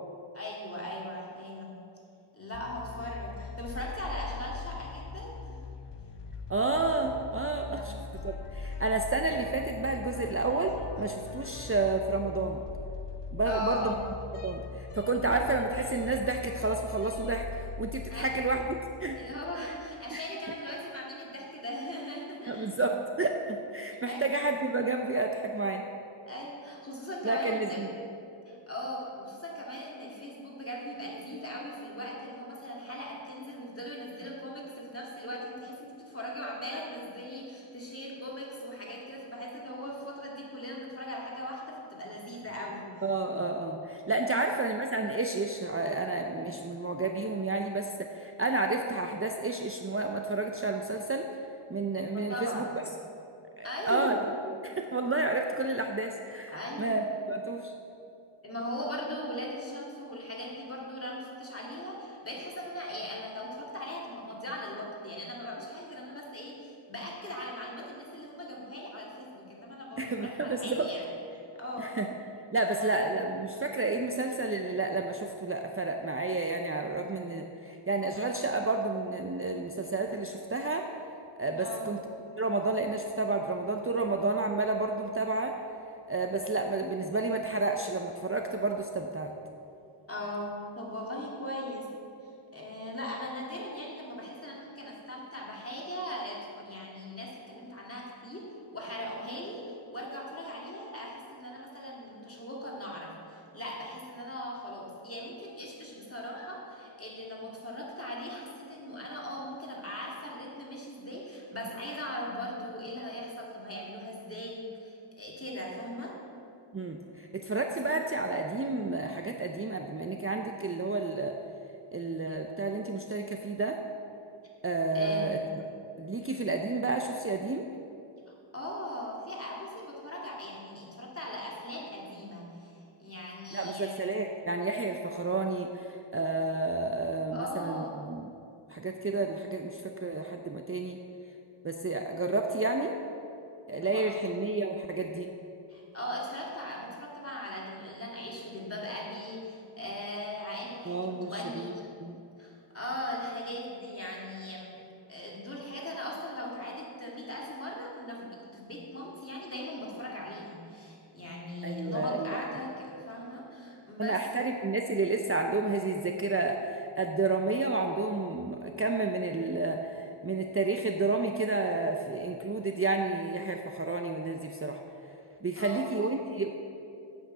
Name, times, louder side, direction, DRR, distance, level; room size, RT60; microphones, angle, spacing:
voice 1, 0.3-1.7 2.3-5.6 7.6-7.9 13.5-14.0 18.1-18.3 19.2-22.7 23.8-24.2 26.3-27.8 28.5-43.0 44.3-44.5 52.1-52.7 53.6-54.2 56.5-57.0 58.4-71.0 71.6-71.9 72.6-73.2 81.6-81.9 90.1-91.9 92.5-116.2 124.9-125.3 128.3-134.0 137.3-138.0 143.8-144.3 145.7-151.8 152.4-154.8 155.1-164.2 175.6-175.9, left 1 dB, 30° left, -3 dB, 2.2 m, -39 dB
sound 1, 2.5-19.8, left 5 dB, 60° left, 0.6 m, -42 dB
voice 2, 6.5-7.9 8.2-12.6 13.3-14.0 14.4-19.2 20.1-20.2 22.5-25.9 27.2-27.9 43.0-51.3 51.7-52.6 53.6-54.2 54.6-57.7 70.0-70.9 71.8-72.1 72.5-80.9 81.4-82.0 82.4-85.6 86.1-89.3 116.7-121.3 121.9-123.8 124.6-125.4 126.0-127.7 133.5-138.3 138.7-141.0 141.6-143.0 143.7-145.3 150.9-151.7 152.0-152.2 161.6-162.4 164.0-174.8 175.4-176.5, right 3 dB, 30° right, 4 dB, 0.5 m, -30 dB
8.1 x 6.4 x 7.6 m, 2.6 s
wide cardioid pair, 70°, 49 cm